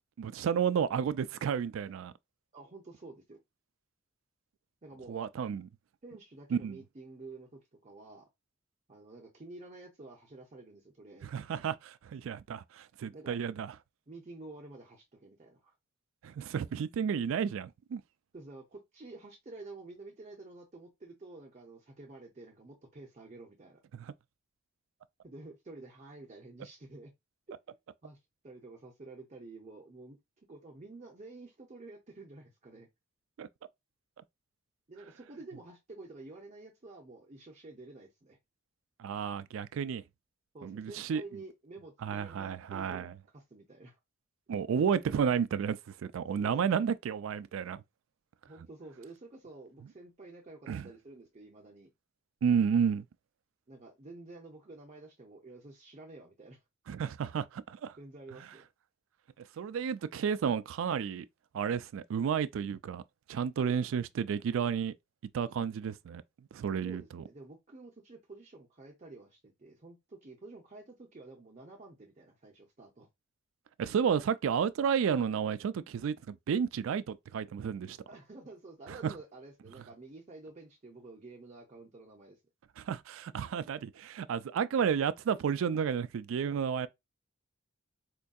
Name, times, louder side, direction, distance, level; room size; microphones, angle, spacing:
voice 1, 0.2-2.1 5.1-5.7 6.5-6.8 11.2-13.7 16.2-18.0 23.9-24.1 33.4-33.5 39.0-40.0 40.6-41.2 42.0-43.2 44.5-47.8 50.7-50.9 52.4-53.1 56.9-57.9 59.6-61.3 61.5-63.0 63.3-64.9 65.3-66.2 66.5-67.2 73.8-78.0 78.9-79.1 82.8-86.9, right 7 dB, 80° right, 0.3 m, -32 dB
voice 2, 2.5-3.4 4.8-5.2 6.0-8.3 8.9-11.4 13.1-13.4 14.1-15.7 18.3-23.8 25.2-27.1 28.0-28.2 28.4-30.2 30.5-32.9 34.9-38.4 40.5-43.1 43.3-44.0 46.4-46.8 48.4-51.9 53.7-56.6 58.0-58.7 66.8-73.1 78.1-82.4, right 2 dB, 35° right, 0.6 m, -50 dB
4.4 x 2.6 x 2.3 m
head